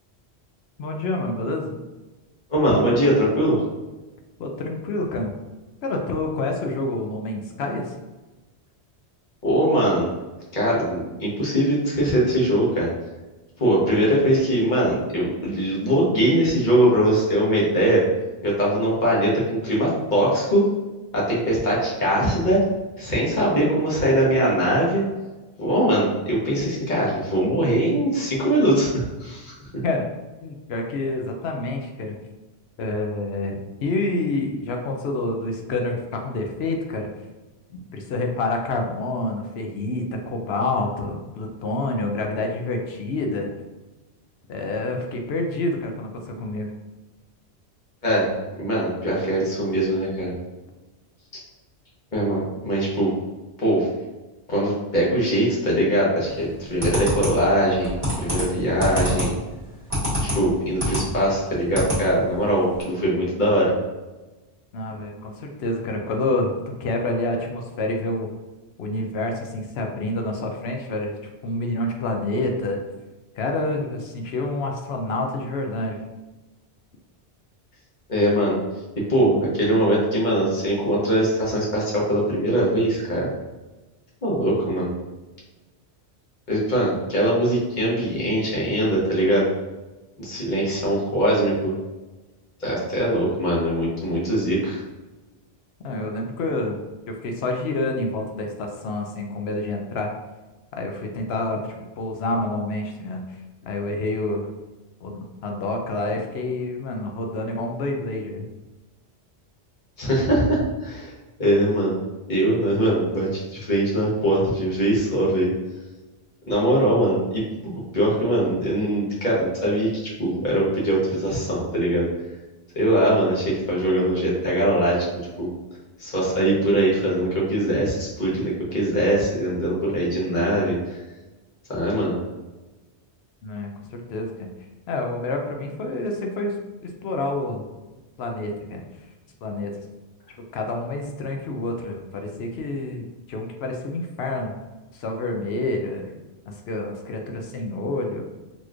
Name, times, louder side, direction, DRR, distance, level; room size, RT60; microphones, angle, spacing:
voice 1, 0.8-1.8 4.4-5.3 5.8-7.9 29.8-30.1 30.4-32.2 32.8-37.1 37.7-43.5 44.5-46.7 64.7-68.3 68.8-71.1 71.4-72.8 73.4-76.0 95.8-96.8 97.1-100.1 100.7-104.5 105.0-108.5 133.4-134.5 134.9-136.6 136.8-137.7 138.2-138.8 139.4-139.9 140.3-144.5 144.9-146.1 146.5-148.3, left 2 dB, 75° left, 2 dB, 0.8 m, -28 dB
voice 2, 2.5-3.6 9.4-10.1 10.5-12.9 13.6-18.0 18.4-20.6 21.1-22.6 23.0-25.0 25.6-29.8 48.0-50.3 52.1-53.1 53.6-53.9 54.5-59.4 60.2-63.7 78.1-78.6 79.0-83.3 84.2-84.9 86.5-89.5 90.2-91.7 92.6-94.8 110.0-111.1 111.4-112.0 112.3-115.5 116.5-122.1 122.7-125.0 125.4-125.5 126.0-130.8 131.7-132.2, right 1 dB, 45° left, -5 dB, 1.2 m, -21 dB
Click Computer, 56.4-61.1 61.4-62.0 62.3-62.4 62.7-62.8, equal, 40° right, 1.6 m, -25 dB
4.1 x 3.0 x 2.4 m, 1.1 s
omnidirectional pair, 1.1 m